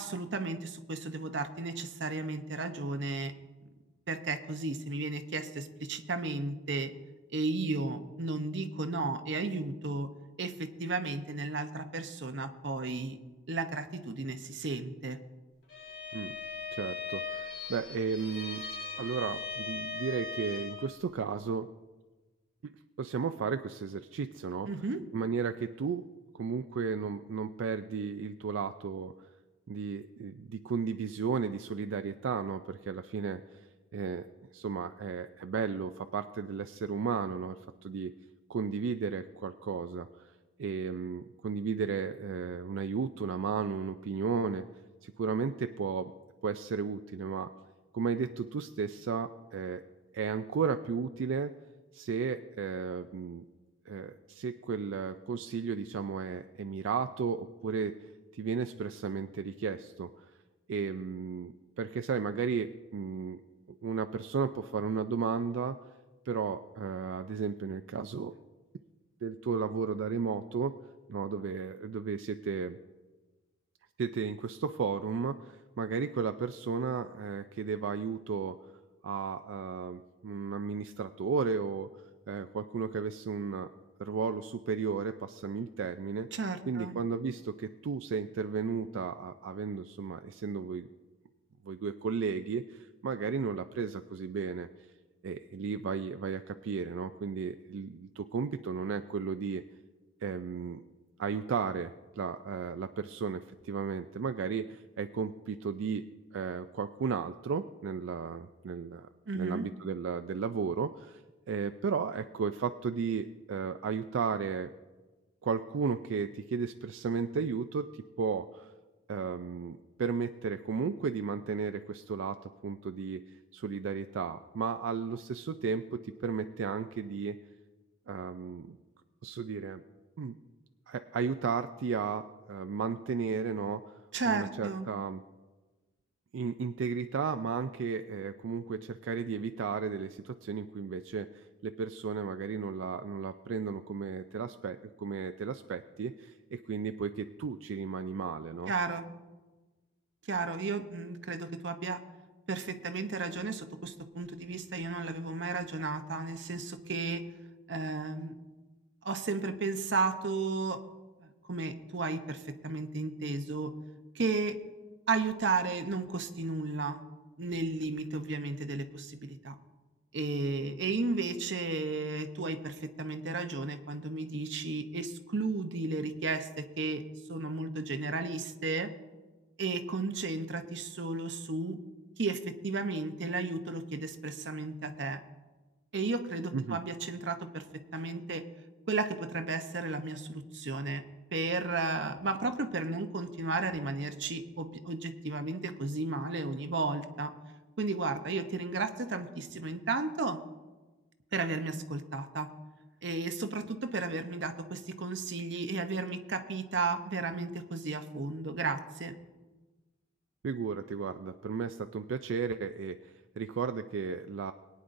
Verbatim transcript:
Assolutamente, su questo devo darti necessariamente ragione, perché così se mi viene chiesto esplicitamente e io non dico no e aiuto, effettivamente nell'altra persona poi la gratitudine si sente. Mh, certo. Beh, ehm, allora, mhmm, direi che in questo caso possiamo fare questo esercizio, no, Mh-mh. in maniera che tu comunque non non perdi il tuo lato di ehm, di condivisione, di solidarietà, no, perché alla fine, ehm, insomma è è bello, fa parte dell'essere umano, no, il fatto di condividere qualcosa, ehm, condividere, ehm, un aiuto, una mano, un'opinione, sicuramente può può essere utile, ma come hai detto tu stessa, ehm, è ancora più utile se, ehm, mhmm, ehm, se quel consiglio diciamo è è mirato oppure ti viene espressamente richiesto. Ehm, perché sai magari, mhmm, una persona può fare una domanda, però, ehm, ad esempio nel caso del tuo lavoro da remoto, no, dove dove siete siete in questo forum, magari quella persona, ehm, chiedeva aiuto a, uhm, un amministratore o, ehm, qualcuno che avesse un ruolo superiore, passami il termine, Certo. quindi quando ha visto che tu sei intervenuta a avendo insomma essendo voi voi due colleghi, magari non l'ha presa così bene e lì vai vai a capire, no, quindi il il tuo compito non è quello di, ehm, aiutare la ehm, la persona effettivamente, magari è il compito di, ehm, qualcun altro nel nel Mh-mh. nell'ambito del del lavoro, ehm, però ecco il fatto di, ehm, aiutare qualcuno che ti chiede espressamente aiuto ti può, ehm, permettere comunque di mantenere questo lato appunto di solidarietà, ma allo stesso tempo ti permette anche di, ehm, c posso dire, mh, a aiutarti a, ehm, mantenere, no, una Certo. certa in integrità, ma anche, ehm, comunque cercare di evitare delle situazioni in cui invece le persone magari non la non la prendono come te l'aspe come te l'aspetti e quindi poi che tu ci rimani male, no? Chiaro. Chiaro, io, mhmm, credo che tu abbia perfettamente ragione sotto questo punto di vista, io non l'avevo mai ragionata, nel senso che, ehm, ho sempre pensato, ehm, come tu hai perfettamente inteso, che aiutare non costi nulla, nel limite ovviamente delle possibilità. Ehm, e invece tu hai perfettamente ragione quando mi dici: escludi le richieste che sono molto generaliste e concentrati solo su chi effettivamente l'aiuto lo chiede espressamente a te. E io credo che tu Mh-mh. abbia centrato perfettamente quella che potrebbe essere la mia soluzione per ma proprio per non continuare a rimanerci ob oggettivamente così male ogni volta. Quindi guarda, io ti ringrazio tantissimo intanto per avermi ascoltata e soprattutto per avermi dato questi consigli e avermi capita veramente così a fondo. Grazie. Figurati guarda, per me è stato un piacere e ricorda che la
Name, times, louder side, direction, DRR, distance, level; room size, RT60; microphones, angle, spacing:
voice 1, 0.0-3.3 4.1-6.9 7.3-10.1 10.4-13.2 13.5-15.2 24.7-25.0 86.3-87.0 109.3-109.7 134.1-134.9 148.7-149.1 150.3-152.0 152.5-157.2 157.7-158.3 159.0-160.8 161.2-163.7 164.1-164.6 165.1-167.0 167.4-169.5 170.1-177.0 177.3-178.9 179.6-181.8 182.2-185.2 185.9-187.6 187.9-188.4 188.9-191.0 191.3-197.3 197.8-200.4 201.3-202.5 203.0-209.2, right 3 dB, 65° right, 8 dB, 0.8 m, -34 dB
Bowed string instrument, 15.7-21.0, left 4 dB, 65° left, 3.3 m, -39 dB
voice 2, 16.7-18.7 19.0-21.7 22.6-22.7 23.0-24.7 25.1-26.1 26.3-29.1 29.7-33.7 33.9-38.1 38.5-40.1 40.6-44.7 45.0-46.1 46.4-47.5 47.9-49.8 50.1-51.5 51.9-53.5 53.9-60.3 60.7-63.4 63.7-65.8 66.3-68.3 69.2-70.7 71.1-72.8 74.0-78.6 79.0-81.9 82.3-83.7 84.0-86.3 86.7-90.9 91.6-94.7 95.2-99.6 100.2-100.8 101.2-109.1 109.3-111.2 111.5-114.7 115.4-118.7 119.1-127.4 128.1-128.8 129.2-129.8 130.2-130.4 130.9-134.0 134.3-135.2 136.3-148.7 186.5-186.8 210.4-214.5, right 5 dB, 80° right, 9 dB, 0.4 m, -34 dB
21.5 x 9.5 x 2.6 m, 1.2 s
head